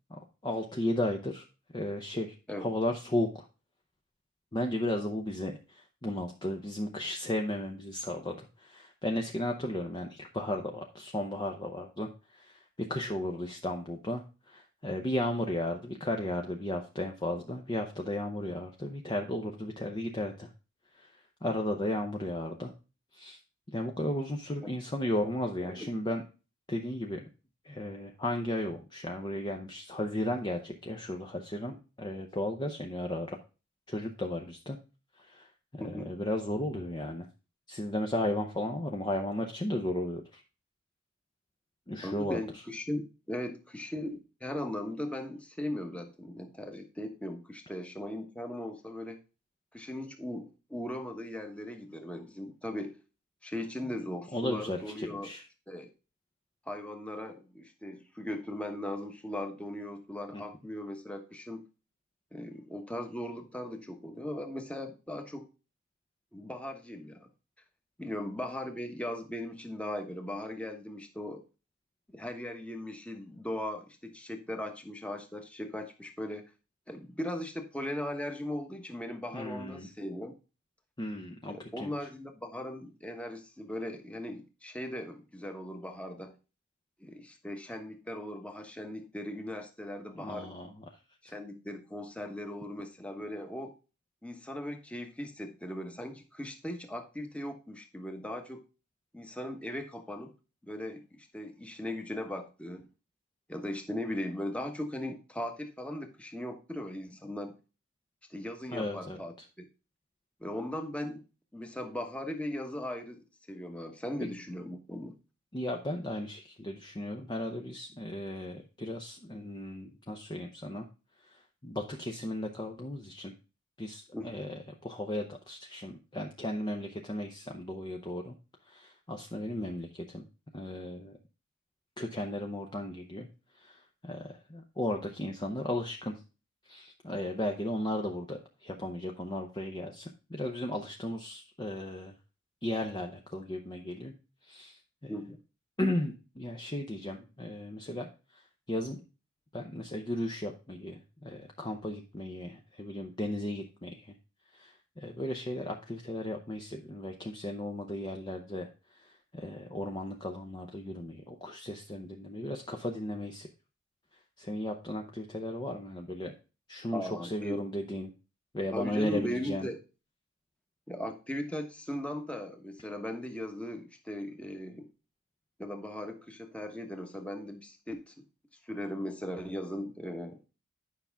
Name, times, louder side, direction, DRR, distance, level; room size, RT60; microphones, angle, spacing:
voice 1, 0.1-1.5 1.7-3.5 4.5-20.5 20.9-22.7 23.1-23.4 23.7-26.2 26.7-27.3 27.6-33.4 33.9-34.8 35.2-37.3 37.7-40.4 41.9-42.6 54.3-55.5 60.3-60.4 79.3-79.9 81.0-81.9 90.2-91.0 108.7-109.2 115.5-120.9 121.2-123.3 123.8-128.3 128.7-130.2 130.5-131.2 132.0-133.3 133.5-136.2 136.7-142.1 142.6-144.1 144.5-145.1 145.8-148.1 148.3-148.4 148.7-149.0 149.5-154.1 154.5-163.5 164.4-166.3 166.7-168.1 168.5-169.7, left 1 dB, 20° left, 2 dB, 0.7 m, -35 dB
voice 2, 35.8-36.1 42.0-49.2 49.7-53.0 53.4-55.3 55.7-55.9 56.7-61.7 62.3-65.5 66.3-67.3 68.0-71.4 72.1-76.4 76.9-80.3 81.4-86.3 87.0-90.5 91.2-93.7 94.2-98.6 99.1-100.3 100.6-102.8 103.5-107.6 108.3-109.7 110.4-111.2 111.5-115.1 124.1-124.4 145.1-145.4 166.9-167.6 168.7-169.8 170.9-174.9 175.6-178.1 178.6-180.4, left 1 dB, 5° left, 5 dB, 1.1 m, -38 dB
9.6 x 5.7 x 3.5 m, 0.31 s
head